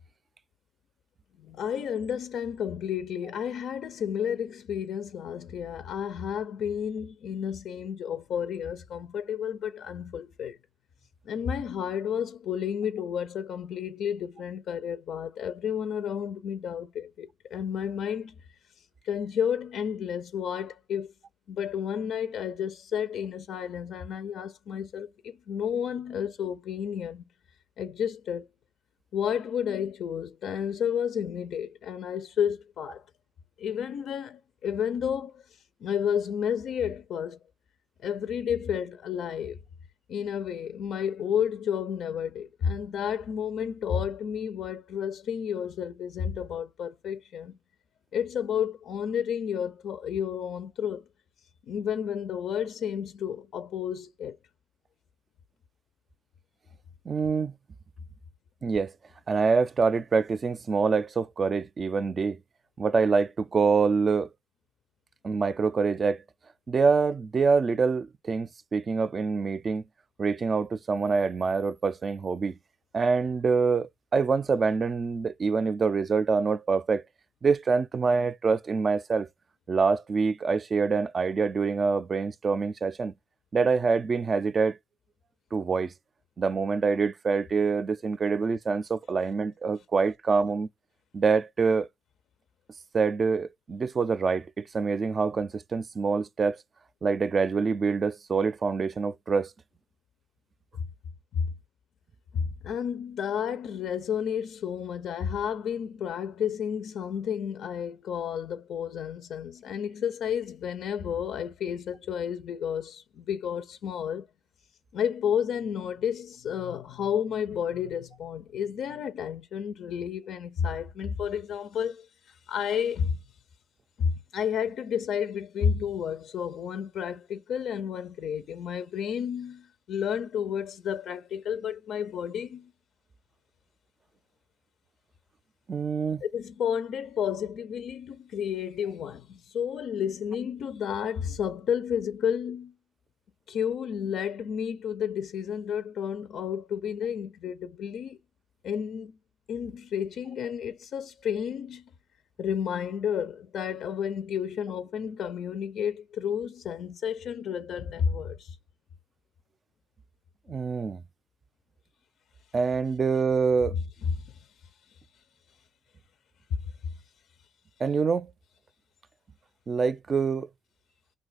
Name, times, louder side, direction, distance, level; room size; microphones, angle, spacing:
voice 1, 1.4-10.6 11.2-18.4 19.0-21.1 21.5-27.2 27.8-28.5 29.1-33.1 33.6-37.4 38.0-39.6 40.1-47.6 48.1-51.1 51.7-54.4 101.3-101.5 102.3-114.3 114.9-123.2 124.0-132.7 136.2-142.7 143.5-148.2 148.6-149.2 149.5-151.9 152.4-158.6 164.0-164.5, left 8 dB, 70° left, 0.4 m, -31 dB
voice 2, 57.1-57.5 58.6-58.9 59.3-62.4 62.8-64.3 65.2-66.2 66.7-69.8 70.2-72.6 72.9-77.0 77.4-79.3 79.7-83.1 83.5-84.8 85.5-85.9 86.4-90.7 91.1-91.9 92.9-96.6 97.0-99.5 135.7-136.2 160.5-161.0 162.5-163.8 167.8-168.3 169.7-170.5, right 5 dB, 40° right, 0.3 m, -25 dB
2.5 x 2.2 x 3.9 m
cardioid pair, 90°, 0 cm